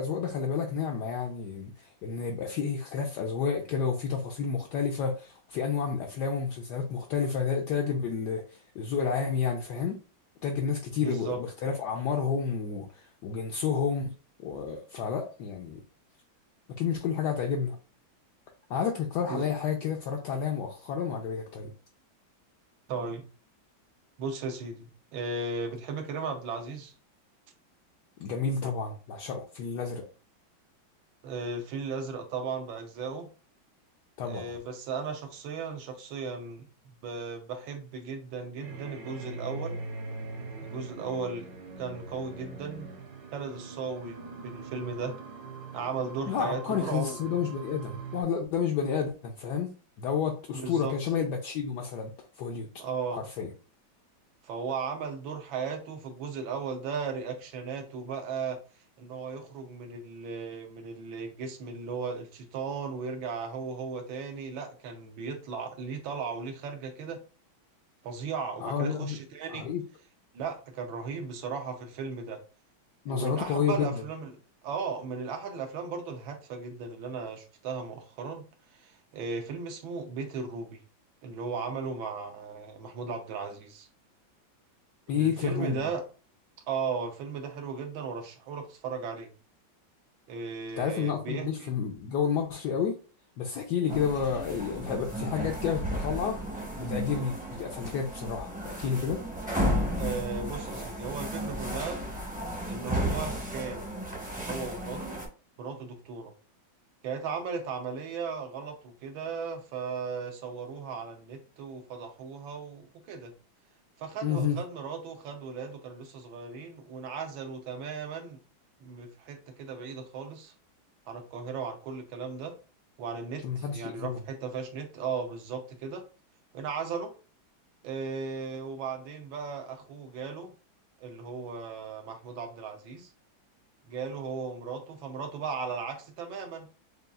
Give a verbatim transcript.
الأذواق ده خلي بالك نعمة يعني، إن يبقى في اختلاف أذواق كده وفي تفاصيل مختلفة وفي أنواع من الأفلام ومسلسلات مختلفة، ده تعجب ال- الذوق العام يعني، فاهم؟ تعجب ناس كتير ب- بالظبط. باختلاف أعمارهم و- وجنسهم و... فلا يعني، أكيد مش كل حاجة هتعجبنا. عايزك تقترح عليا بص- حاجة كده اتفرجت عليها مؤخرا وعجبتك طيب. طيب، بص يا سيدي، أه بتحب كريم عبد العزيز؟ جميل طبعا، بعشقه في الأزرق. أه الفيل الأزرق طبعا بأجزائه. أه طبعا. بس أنا شخصيا شخصيا ب- بحب جدا جدا الجزء الأول. الجزء الأول كان قوي جدا. خالد الصاوي في الفيلم ده عمل دور لا حياته عبقري، خالد الصاوي رعب. ده مش بني ادم، لا لا، ده مش بني ادم فاهم، دوت اسطوره كده شبه بالظبط. الباتشينو مثلا في هوليوود. اه، حرفيا. فهو عمل دور حياته في الجزء الأول ده، رياكشناته بقى، إن هو يخرج من ال من الجسم اللي هو الشيطان ويرجع هو هو تاني. لا، كان بيطلع ليه طلعة وليه خارجة كده فظيعة، وبعد اه كده لا يخش لا، تاني. رهيب. لا، كان رهيب بصراحة في الفيلم ده. ومن نظراته أحد قويه بقى جدا. الأفلام ال- اه من أحد الأفلام برضو الهادفة جدا اللي أنا شفتها مؤخرا، آه، فيلم اسمه بيت الروبي، اللي هو عمله مع آه، محمود عبد العزيز. بيت الفيلم الروبي. ده اه الفيلم ده حلو جدا ورشحه لك تتفرج عليه. انت عارف ان إيه انا اصلا ماليش في بيحكي. الجو المصري قوي، بس احكي لي كده بقى، ال- في حاجات كده بتبقى طالعه بتعجبني، بتبقى فانتازيات بصراحه، احكي لي كده. آه بص يا سيدي، هو الفكرة كلها ان هو كان هو ومراته. مراته دكتورة، كانت عملت عملية غلط وكده، فصوروها على النت وفضحوها و- وكده. فخد خد مهم. مراته، خد ولاده كانوا لسه صغيرين، وانعزلوا تماما في حتة كده بعيدة خالص عن القاهرة وعن كل الكلام ده وعن عشان النت. محدش يعني راحوا في يأذيهم. حتة فيهاش نت، اه بالظبط كده. انعزلوا. آه وبعدين بقى أخوه جاله، اللي هو محمود عبد العزيز. جاله هو ومراته، فمراته بقى على العكس تماما.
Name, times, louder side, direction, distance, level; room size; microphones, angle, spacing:
voice 1, 0.0-10.0 10.4-14.1 14.4-15.8 16.8-17.8 18.7-21.7 28.2-30.1 34.2-34.5 46.3-49.7 50.0-52.1 52.4-52.7 53.1-53.5 68.6-69.2 69.5-69.8 73.0-73.9 85.1-85.9 90.8-93.0 93.4-96.4 96.8-99.2 114.2-114.6 123.4-124.2, left 6 dB, 70° left, 1.1 m, -30 dB
voice 2, 11.0-11.4 19.3-19.5 22.9-23.3 24.2-26.9 31.2-33.3 34.2-39.8 40.6-41.5 41.8-42.9 43.3-44.2 44.4-45.2 45.7-47.3 50.5-50.9 52.8-53.2 54.4-58.6 59.0-67.2 68.0-69.7 70.3-72.4 73.1-78.4 78.7-80.8 81.2-83.9 85.2-86.0 86.7-89.3 90.3-91.7 100.0-102.0 102.6-105.2 105.6-106.3 107.0-113.3 114.0-118.4 118.8-120.5 121.1-122.5 123.0-126.0 126.5-127.1 127.8-130.5 131.0-133.1 133.9-136.7, right 5 dB, 80° right, 1.5 m, -36 dB
Twilight three, 38.6-48.2, right 3 dB, 60° right, 1.2 m, -42 dB
sound 1, 93.9-105.3, equal, 10° right, 0.5 m, -33 dB
6.6 x 2.4 x 2.3 m
omnidirectional pair, 2.2 m